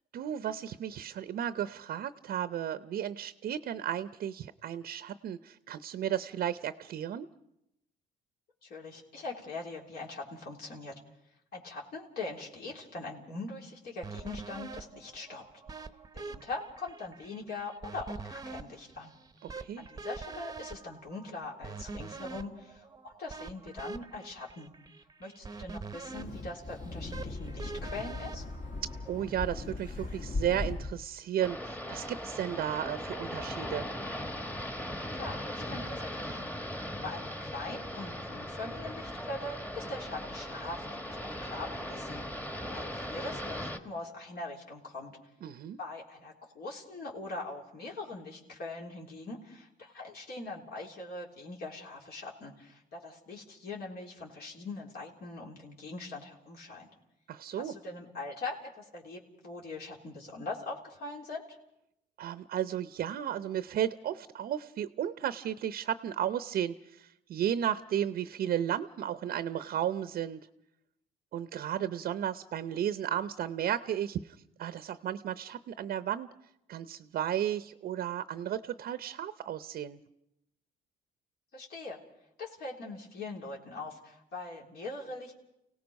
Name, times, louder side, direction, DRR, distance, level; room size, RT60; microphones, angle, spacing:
voice 1, 0.1-7.3 19.4-19.9 28.8-33.9 45.4-45.8 57.3-57.7 62.2-70.4 71.3-76.3 76.7-80.0, right 10 dB, 60° right, 12 dB, 0.7 m, -34 dB
voice 2, 8.6-10.9 11.5-15.5 16.1-19.1 19.8-24.7 25.2-28.4 35.2-36.5 37.0-45.1 45.8-56.9 57.5-61.6 81.5-82.0 82.4-85.3, left 3 dB, 65° left, -1 dB, 3.6 m, -42 dB
sound 1, 14.0-29.3, right 4 dB, 20° right, 0.8 m, -45 dB
Wind, 26.0-31.1, left 2 dB, 45° left, 1.9 m, -38 dB
sound 2, 31.4-43.8, equal, 10° left, 1.4 m, -39 dB
29.5 x 18.0 x 5.3 m, 0.84 s
cardioid pair, 105°, 18 cm